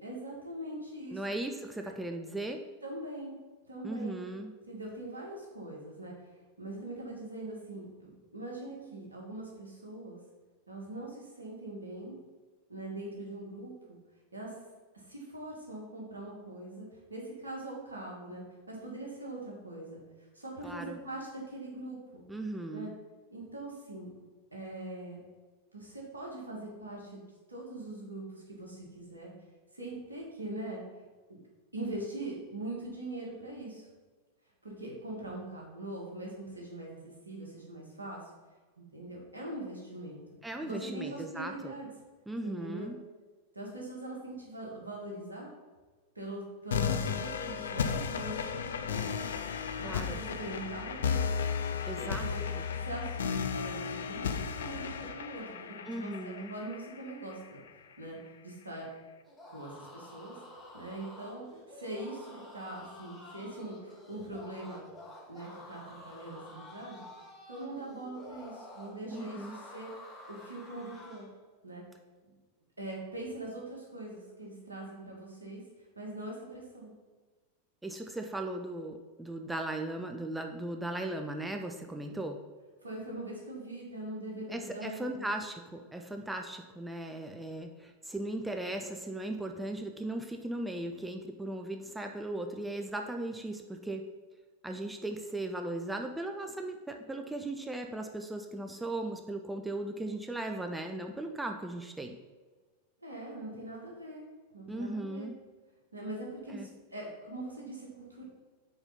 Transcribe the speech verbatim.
Exatamente Não é isso. isso que você tá querendo dizer? Também, também. Uhum. Entendeu? Tem várias coisas, né. Mas eu também estava dizendo assim, im imagina que algumas pessoas, elas não se sentem bem, né, dentro de um grupo, elas se forçam a comprar uma coisa, nesse caso é o carro, né, mas poderia ser outra coisa, só pra fazer Claro. parte daquele grupo, né. Uhum. Então assim, eh, você pode fazer parte de todos os grupos que você quiser, sem ter que, né, investir muito dinheiro pra isso. Porque comprar um carro novo, mesmo que seja mais acessível, seja mais fácil, entendeu, é um investimento. É um Você tem investimento, exato. possibilidades, você entendeu? Uhum. Então as pessoas elas têm que te va valorizar pelo pelas atitudes que você tem, pelas atitudes que Claro. você tem dado, porque Exato. se elas forem diferente de um, Uhum. agora você também gosta, né, de estar com essas pessoas, né, então, se é isso que tá, assim, se é esse um um problema, né, que tá atrapalhando essa amizade, então não dá bola pra isso, não deixa isso Uhum. ser o fio condutor, né. Eh, pense nas outras coisas que eles trazem pra vocês, mas não essa pressão. Isso que você falou do do Dalai Lama do da do Dalai Lama, né, você comentou? Foi foi uma vez que eu vi, até no DVD Essa da é fantástico, é fantástico, né, eh, se não interessa, se não é importante, que não fique no meio, que entre por um ouvido e saia pelo outro. E é exatamente isso, porque a gente tem que ser valorizado pela nossa mi pe pelo que a gente é, pelas pessoas que nós somos, pelo conteúdo que a gente leva, né, não pelo carro que a gente tem. É, não tem nada a ver, não tem nada a ver, Uhum. né, mas é porque É. isso é como você disse, é cultura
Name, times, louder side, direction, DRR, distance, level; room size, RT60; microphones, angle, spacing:
voice 1, 0.0-1.2 2.8-3.4 3.7-4.3 4.7-6.1 6.6-10.2 10.7-12.2 12.7-14.0 14.3-14.6 14.9-22.2 22.7-22.9 23.3-24.1 24.5-25.2 25.7-27.2 27.5-29.3 29.7-30.8 31.3-31.4 31.7-33.9 34.6-38.2 38.8-40.2 40.6-41.9 42.4-42.9 43.5-45.5 46.2-49.3 49.7-51.3 52.0-52.4 52.8-57.6 58.0-58.2 58.4-58.8 59.5-60.4 60.7-64.8 65.3-67.1 67.5-69.9 70.3-71.3 71.6-71.8 72.8-75.6 76.0-76.9 82.8-85.3 103.0-104.2 104.5-105.3 105.9-108.2, right 1 dB, 80° right, -2 dB, 1.8 m, -42 dB
voice 2, 1.1-2.6 3.8-4.5 20.6-21.0 22.3-22.9 40.4-41.7 42.3-43.0 49.8-50.2 51.8-52.3 52.5-52.6 55.9-56.5 69.1-69.6 77.8-82.4 84.5-94.0 94.6-102.2 104.7-105.4 106.5-106.7, right 1 dB, 5° right, 4 dB, 0.5 m, -37 dB
sound 1, 46.7-57.7, left 6 dB, 65° left, 0.4 m, -34 dB
sound 2, 59.2-71.3, left 1 dB, 15° left, 1.8 m, -50 dB
5.5 x 4.4 x 5.4 m, 1.3 s
figure-of-eight pair, 90°, 0 cm